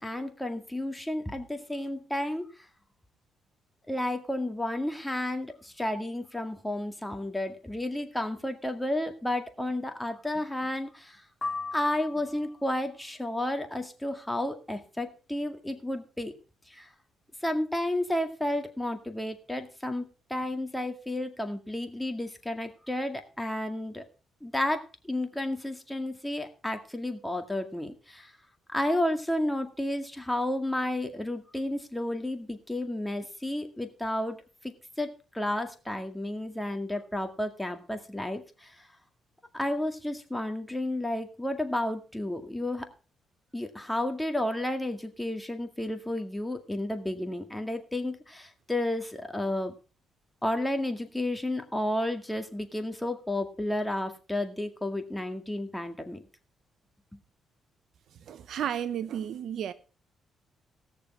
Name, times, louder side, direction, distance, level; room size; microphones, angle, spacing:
voice 1, 0.0-2.5 3.9-11.2 11.7-16.3 16.7-16.9 17.4-24.0 24.4-24.8 25.1-28.3 28.7-34.4 34.6-38.7 39.5-42.9 43.5-49.7 50.4-56.2, left 1 dB, 5° left, 2.0 m, -32 dB
sound 1, 11.4-12.7, left 3 dB, 30° left, 2.2 m, -37 dB
voice 2, 58.3-59.7, right 9 dB, 70° right, 0.8 m, -32 dB
18.0 x 6.8 x 4.5 m
cardioid pair, 90°, 0 cm